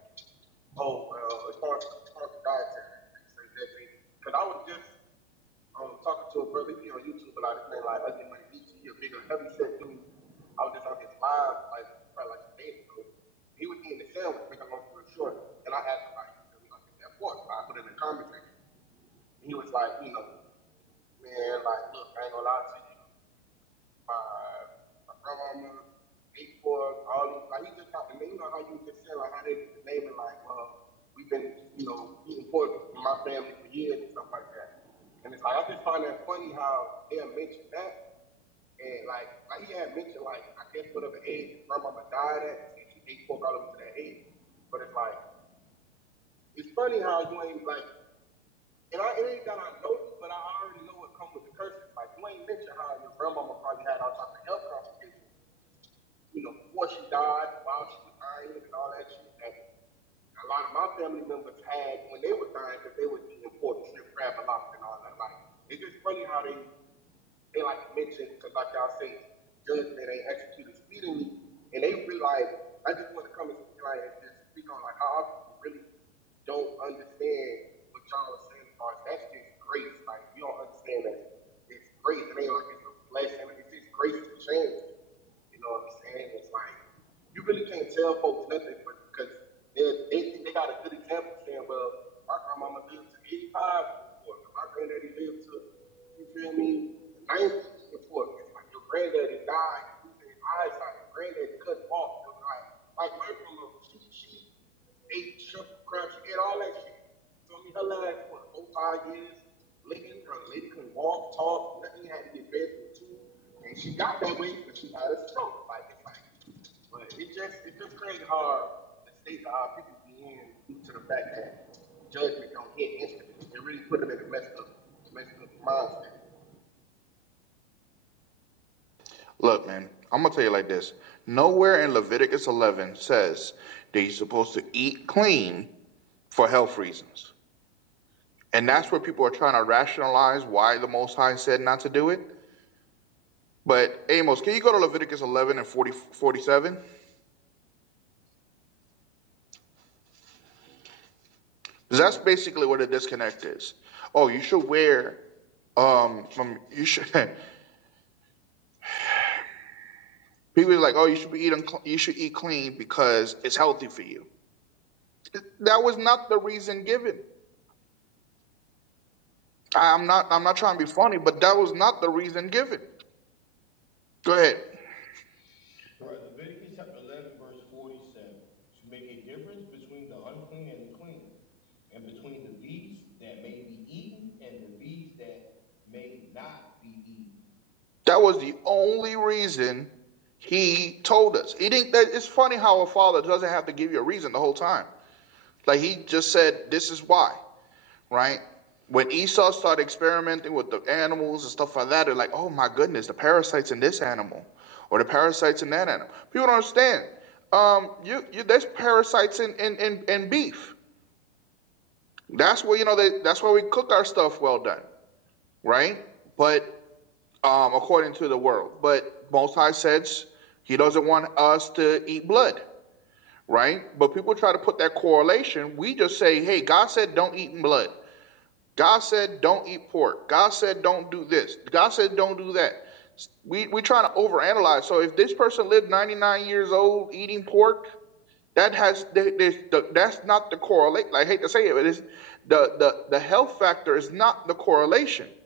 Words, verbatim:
Oh, well, as far as, as, far as the dietary, because I was just um, talking to a brother, he on YouTube a lot of things, like, Ugly Money Beach, he a bigger, heavy set dude. I was just on his live, like, probably like a day ago. He was eating the sandwich, make a long story short, and I asked him, like, like that pork, I put it in the comment section. And he was like, you know, man, like, look, I ain't gonna lie to you. My, my grandmama ate pork, all these, like, he just talked to me, you know how you just said, like, how they just name it, like, uh, we've been, you know, eating pork in my family for years and stuff like that. And it's like, I just find that funny how they'll mention that. And like, like he had mentioned, like, I guess whatever age my mama died at, and she ate pork all the way to that age. But it's like, it's funny how you ain't like, and I, it ain't that I know you, but I already know what comes with the curses. Like, you ain't mentioned how your grandmama probably had all types of health complications, you know, before she died, while she was dying, and all that shit. That a lot of my family members had when they were dying, because they were eating pork, shrimp, crab, and lobster, and all that. Like, it's just funny how they, they like to mention, because like y'all say, judgment ain't executed speedily, and they really like, I just want to come and like, just speak on like how people really don't understand what y'all are saying as far as that's just grace. Like, you don't understand that it's grace. It ain't like it's a blessing. It's just grace to change. You know what I'm saying? It's like, you really can't tell folks nothing, but because they think they got a good example saying, well, my grandmama lived to eighty-five before, my granddaddy lived to, you feel me, ninety before. It's like your granddaddy died, losing his eyesight, your granddaddy cut off. It was like, like my grandma, she, she ate shrimp, crab, she ate all that shit. So I mean, her last, what, four, five years, living, her lady couldn't walk, talk, nothing, had to get fed for two. And she got that way because she had a stroke. Like, it's like, but it just, it just crazy hard the state that our people be in due to the fact that judgment don't hit instantly. It really put them in a messed up, messed up mindset. Look, man, I'm gonna tell you like this. Nowhere in Leviticus eleven says that you're supposed to eat clean for health reasons. And that's where people are trying to rationalize why the Most High said not to do it. But Amos, can you go to Leviticus eleven and forty, forty-seven? Because that's basically what a disconnect is. Oh, you should wear, um, from, you should, people are like, oh, you should be eating, you should eat clean because it's healthy for you. That was not the reason given. I'm not, I'm not trying to be funny, but that was not the reason given. Go ahead. All right, Leviticus chapter eleven, verse forty-seven. To make a difference between the unclean and the clean, and between the beasts that may be eaten and the beasts that may not be eaten. That was the only reason he told us. He didn't, that, it's funny how a father doesn't have to give you a reason the whole time. Like, he just said, this is why, right? When Esau started experimenting with the animals and stuff like that, they're like, oh my goodness, the parasites in this animal or the parasites in that animal. People don't understand. Um, you, you, there's parasites in, in, in, in beef. That's where, you know, they, that's where we cook our stuff well done, right? But um, according to the world. But Most High says he doesn't want us to eat blood, right? But people try to put that correlation. We just say, hey, God said don't eat blood. God said don't eat pork. God said don't do this. God said don't do that. We we try to overanalyze. So if this person lived ninety-nine years old eating pork, that has the, that's not the correlate. I hate to say it, but it's the the the health factor is not the correlation.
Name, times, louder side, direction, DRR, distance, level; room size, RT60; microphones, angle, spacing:
voice 1, 0.8-1.8 2.1-3.0 3.4-3.9 4.2-4.8 5.7-10.0 10.5-11.8 12.2-13.0 13.6-14.8 15.1-15.3 15.6-16.3 17.0-18.2 19.4-20.3 21.2-22.6 24.1-24.7 25.2-25.8 26.3-28.8 29.0-29.6 29.9-30.7 31.2-34.7 35.2-37.9 38.8-44.2 44.7-45.1 46.6-47.8 48.9-51.3 51.6-55.1 56.3-59.5 60.3-65.3 65.7-66.6 67.5-69.2 69.7-70.4 70.9-71.3 71.7-72.5 72.8-73.5 73.8-74.3 74.7-75.2 75.6-75.7 76.5-77.6 78.1-81.2 81.7-82.6 83.1-84.8 85.5-86.7 87.3-88.8 89.1-89.3 89.8-91.9 92.3-93.9 94.2-95.6 96.1-96.9 97.3-99.8 100.2-102.6 103.0-104.4 105.1-106.8 107.5-109.3 109.8-116.2 116.9-118.7 119.3-119.7 120.1-124.7 125.1-126.6, right 5 dB, 5° right, 1 dB, 0.6 m, -34 dB
voice 2, 129.4-135.6 136.3-137.3 138.5-142.2 143.7-146.8 151.9-155.1 155.8-157.5 158.8-159.9 160.6-164.2 165.6-167.2 169.7-172.8 174.2-175.2 188.1-189.9 190.4-194.8 195.7-197.4 198.1-198.4 198.9-207.0 207.5-210.7 212.3-214.8 215.6-216.0 216.4-216.6 217.4-219.0 219.3-220.2 220.7-222.5 223.5-227.9 228.8-232.7 233.4-237.9 238.6-245.3, right 11 dB, 70° right, 18 dB, 0.6 m, -22 dB
voice 3, 175.3-178.3 178.7-181.2 181.9-185.4 185.9-187.5, left 6 dB, 40° left, 1 dB, 4.3 m, -46 dB
16.0 x 11.0 x 5.4 m, 0.99 s
hypercardioid pair, 115°, 35 cm